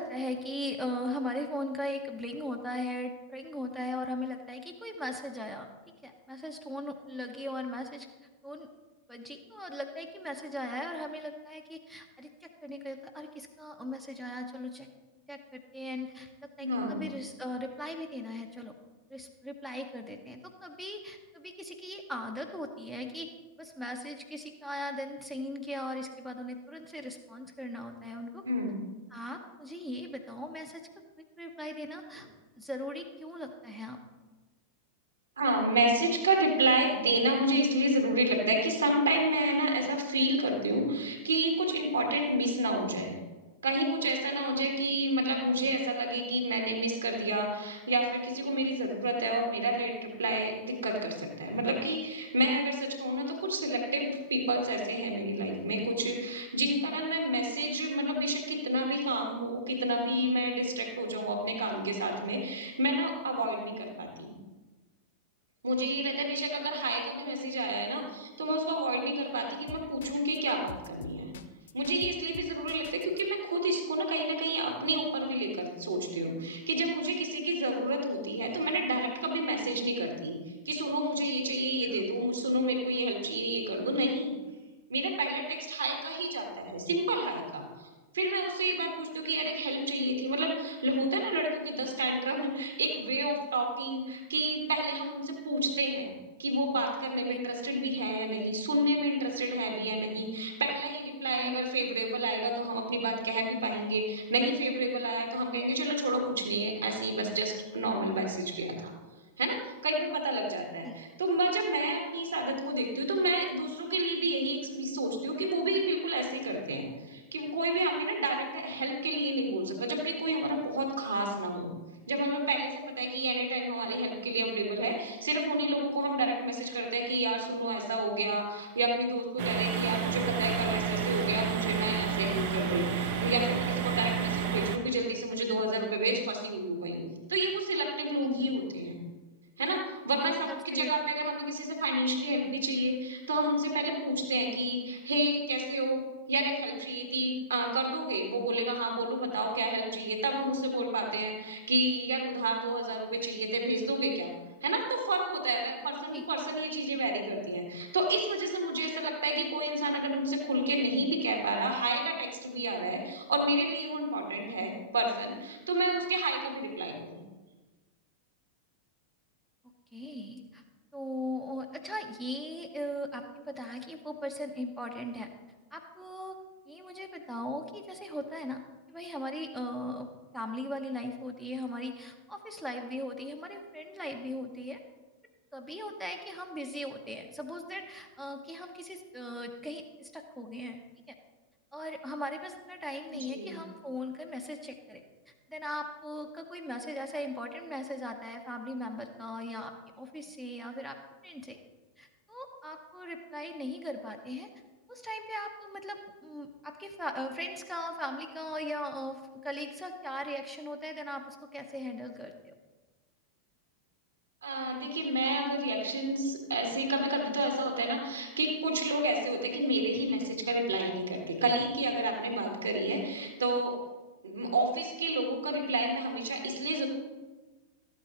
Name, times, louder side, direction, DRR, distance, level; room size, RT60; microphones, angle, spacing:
voice 1, 0.0-5.7 6.0-8.1 8.4-8.7 9.1-14.9 15.3-18.7 19.1-23.3 23.6-28.4 29.1-30.8 31.4-32.3 32.6-34.0 81.8-82.1 97.2-97.4 101.2-101.6 110.8-111.0 138.0-138.5 140.5-140.9 156.1-156.3 169.9-170.6 170.9-175.3 175.7-176.4 176.7-184.8 185.5-190.8 191.1-191.2 191.7-201.0 201.2-201.6 202.0-204.5 204.9-212.5, left 1 dB, ahead, 2 dB, 1.0 m, -39 dB
voice 2, 16.6-17.0 28.4-28.7 35.4-43.2 43.6-64.3 65.6-71.3 71.7-80.4 80.6-84.3 84.9-87.9 88.1-96.1 96.4-108.9 109.4-121.7 122.1-139.0 139.6-146.0 146.3-154.3 154.6-167.2 193.1-193.6 214.4-223.8 224.2-226.9, right 1 dB, 70° right, 3 dB, 1.6 m, -30 dB
sound 1, 69.7-70.4 70.7-73.2, left 7 dB, 60° left, 0.5 m, -44 dB
sound 2, 129.4-134.8, right 8 dB, 50° right, 0.8 m, -31 dB
13.0 x 8.4 x 3.0 m, 1.2 s
figure-of-eight pair, 90°, 0 cm